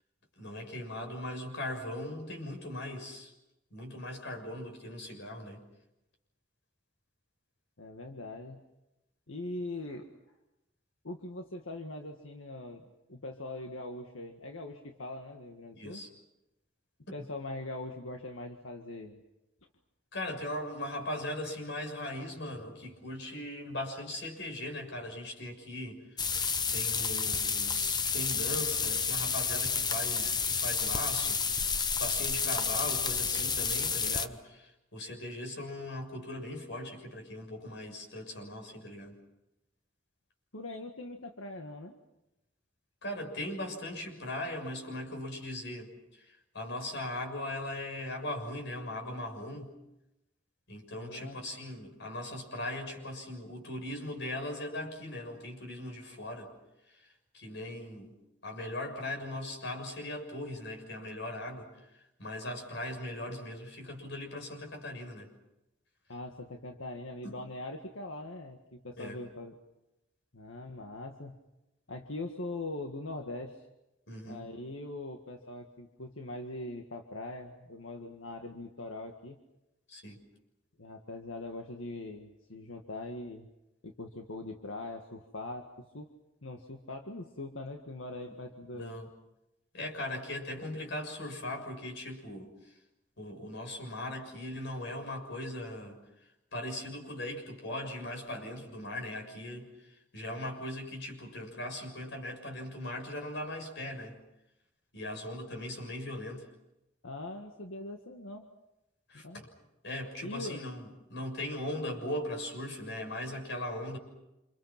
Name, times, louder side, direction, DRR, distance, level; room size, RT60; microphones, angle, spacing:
voice 1, 0.4-3.3 3.7-5.6 15.7-16.1 20.1-26.4 26.7-39.2 43.0-49.7 50.7-56.5 56.9-58.1 58.4-65.3 67.2-67.3 69.0-69.2 74.1-74.5 79.9-80.2 88.3-88.4 88.7-89.1 89.7-92.7 93.2-104.2 104.9-106.5 109.1-109.5 109.8-114.0, left 1 dB, 65° left, 4 dB, 6.7 m, -39 dB
voice 2, 7.8-8.6 9.3-10.1 11.0-16.0 17.1-19.2 40.5-42.0 51.0-51.4 66.1-69.5 70.3-71.4 71.9-73.6 74.3-79.4 80.8-83.5 83.8-85.7 85.9-86.1 86.4-88.9 107.0-108.5 109.2-109.4 110.2-110.6, left 2 dB, 85° left, 3 dB, 1.9 m, -41 dB
sound 1, 26.2-34.3, left 5 dB, 20° left, 0.9 m, -30 dB
29.0 x 28.0 x 6.0 m, 0.92 s
head